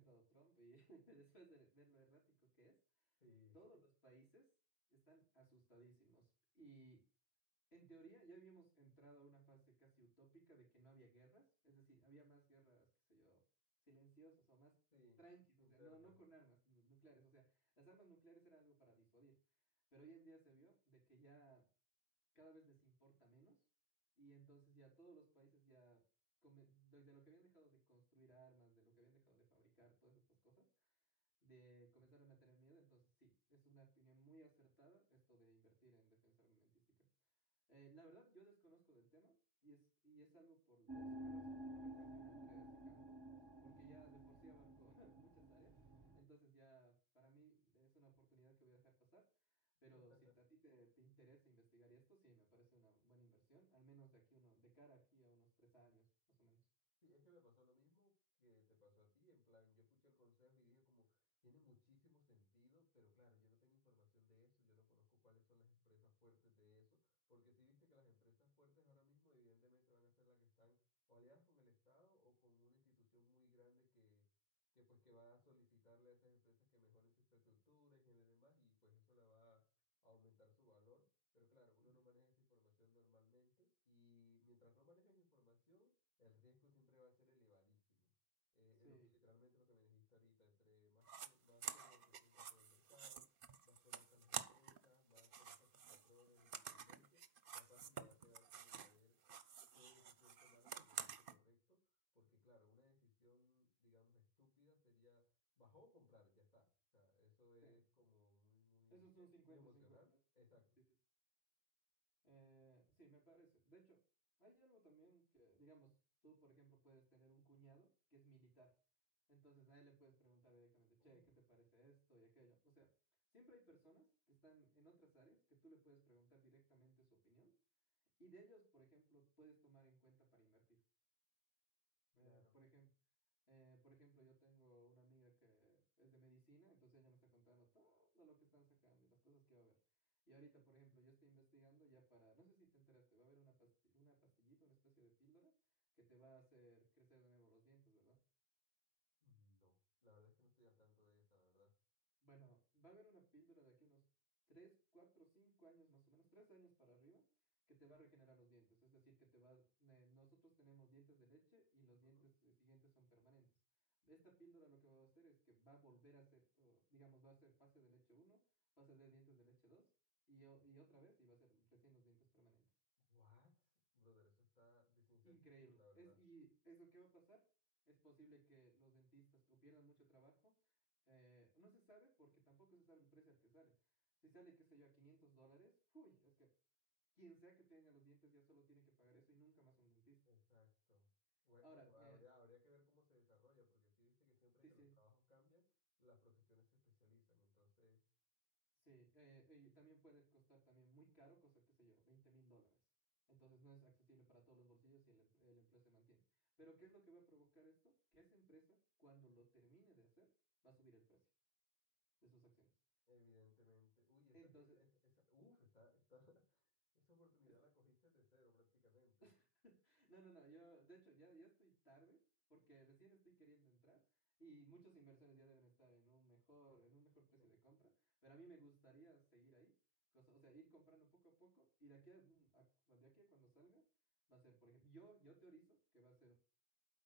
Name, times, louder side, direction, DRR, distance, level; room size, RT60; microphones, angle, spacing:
voice 1, 0.0-2.8 3.5-4.5 4.9-7.0 7.7-13.4 13.8-14.8 15.2-19.4 19.9-21.7 22.3-23.6 24.2-26.0 26.4-30.9 31.4-36.7 37.7-39.4 39.6-43.2 43.6-45.8 46.1-56.6 81.8-81.9 88.8-89.1 107.6-107.8 108.9-109.9 112.2-114.0 114.4-116.0 116.2-118.7 119.3-122.9 123.3-127.5 128.2-130.8 132.1-132.9 133.5-139.8 140.3-145.5 146.0-148.2 152.2-154.1 154.5-157.3 157.7-163.5 164.0-168.4 168.8-169.9 170.3-172.7 175.2-177.5 177.9-180.6 181.1-183.8 184.2-186.5 187.2-190.3 191.6-192.2 194.6-195.0 198.8-202.8 203.3-206.2 206.6-210.3 210.6-211.3 212.2-212.7 214.3-214.8 217.5-217.6 219.2-222.2 222.5-224.0 224.4-229.7 230.1-233.8 234.3-236.3, right 3 dB, 70° left, -2 dB, 3.8 m, -66 dB
voice 2, 3.2-3.6 14.9-15.2 15.6-16.2 49.9-50.3 57.0-58.1 58.4-70.8 71.1-74.2 74.7-79.6 80.0-81.0 81.3-85.9 86.2-88.1 88.5-93.4 93.6-97.2 97.5-99.2 99.7-101.8 102.1-105.3 105.6-110.7 121.0-121.3 132.1-132.6 149.2-151.7 162.0-162.3 173.1-173.6 173.9-175.4 175.7-176.2 190.3-191.1 191.4-195.6 196.0-198.0 213.1-214.9 215.2-219.3 227.4-227.5, left 3 dB, 40° left, -3 dB, 3.9 m, -71 dB
sound 1, 40.9-46.2, right 1 dB, 25° right, 1.1 m, -53 dB
Open closing cardboard, 91.0-91.3 91.6-94.8 95.1-99.0 99.2-101.3, right 7 dB, 60° right, 0.9 m, -51 dB
12.0 x 4.9 x 7.2 m, 0.37 s
omnidirectional pair, 1.1 m